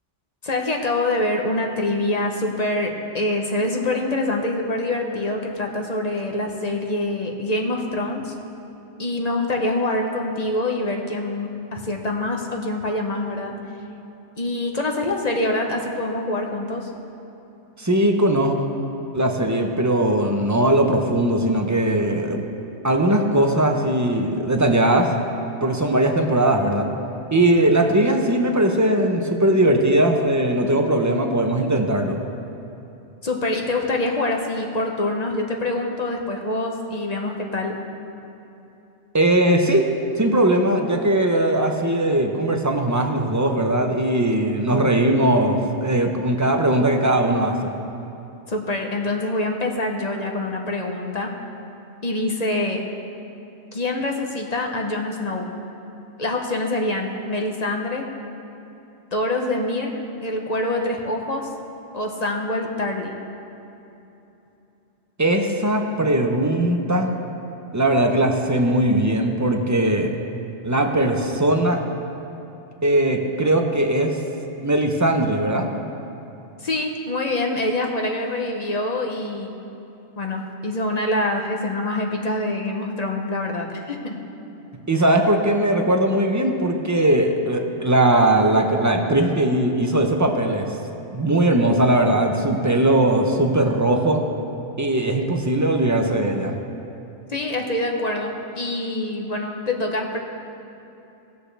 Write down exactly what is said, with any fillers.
Sabes que acabo de ver una trivia súper, eh, se ve súper interesante y súper divertido que trata sobre la serie Game of Thrones y me gustaría jugar contigo y ver quién acierta más o quién falla más, ¿verdad? Y conoces la serie, ¿verdad? Así podemos jugar juntos. Sí, conozco la serie, pero no a lo profundo, sino que algunas cosas así detalladas, porque son varias temporadas, ¿verdad? Y la trivia sí me parecen súper divertidas, eh, no tengo problema, podemos intentarlo. Súper, ¿y te gustaría jugar así por turnos? Yo te pregunto, después vos y vemos qué tal. Eh, sí, sin problema, ya que así eh, conversamos más los dos, ¿verdad? Y nos reímos eh, con cada pregunta que cada uno hace. Súper, entonces voy a empezar yo ya con una pregunta y dice, ¿quién resucita a Jon Snow? Las opciones serían Melisandre, Toros de Mir, el Cuervo de Tres Ojos o Samwell Tarly. Esa pregunta, la verdad que la sé muy bien porque la persona eh, creo que es Melisandre, ¿verdad? Sí, muy bien. Ella fue la que revivió y, bueno, hizo una de las escenas más épicas de Game of Thrones, la verdad. ¿Y sabes por qué me recuerdo muy bien? Porque eh, la, la, la actriz que hizo ese papel es muy hermosa, la verdad. Su pelo súper rojo y es imposible olvidarse de ella. Sí, estoy de acuerdo. Y bueno, te toca.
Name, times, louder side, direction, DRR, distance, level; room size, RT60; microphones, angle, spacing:
voice 1, 0.4-8.3 9.0-13.6 14.4-16.9 33.2-37.8 48.5-51.3 52.0-52.8 53.7-55.5 56.2-58.1 59.1-61.5 61.9-63.1 76.6-79.5 80.2-84.2 97.3-100.2, left 2 dB, 35° left, 1 dB, 0.9 m, -25 dB
voice 2, 17.8-18.5 19.1-22.4 22.8-25.1 25.6-26.9 27.3-32.2 39.1-39.9 40.2-47.5 65.2-67.1 67.7-70.1 70.6-71.8 72.8-74.2 74.6-75.7 84.9-90.7 91.1-94.2 94.8-96.5, right 1 dB, 20° right, 3 dB, 0.6 m, -19 dB
19.0 x 6.7 x 3.4 m, 2.9 s
omnidirectional pair, 1.3 m